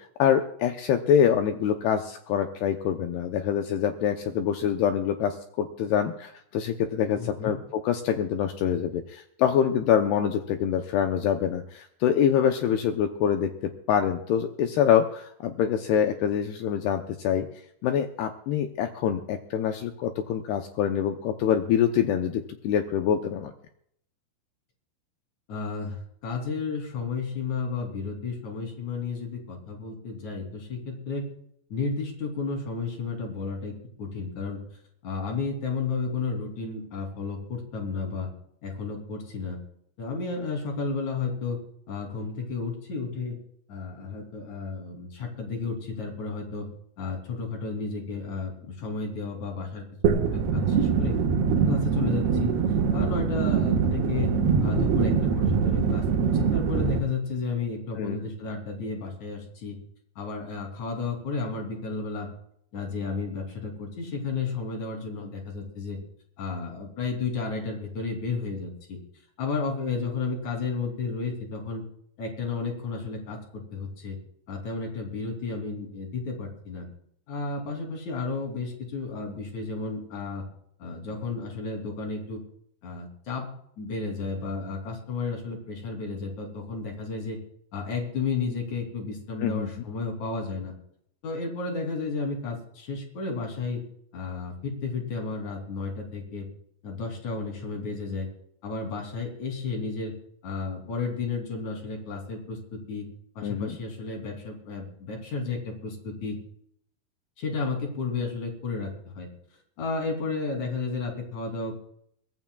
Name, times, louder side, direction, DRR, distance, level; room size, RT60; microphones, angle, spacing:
voice 1, 0.2-13.5 13.9-17.5 17.8-23.5 58.0-58.2 89.4-89.7 103.4-103.8, left 9 dB, 80° left, 6 dB, 2.3 m, -25 dB
voice 2, 7.2-7.6 25.5-31.3 31.7-34.6 35.0-38.3 38.6-39.6 40.0-41.6 41.9-43.4 43.7-46.7 47.0-49.9 50.1-51.2 51.7-52.5 52.9-59.8 60.2-62.3 62.7-66.0 66.4-69.0 69.4-71.8 72.2-74.2 74.5-76.9 77.3-80.4 80.8-82.4 82.8-87.4 87.7-90.7 91.2-93.9 94.1-96.5 96.8-98.3 98.6-100.1 100.4-103.1 103.4-106.4 107.4-109.3 109.8-111.8, left 4 dB, 40° left, 2 dB, 4.0 m, -32 dB
sound 1, 50.0-57.0, right 6 dB, 65° right, 3.0 m, -23 dB
22.5 x 17.0 x 2.4 m, 0.68 s
omnidirectional pair, 5.6 m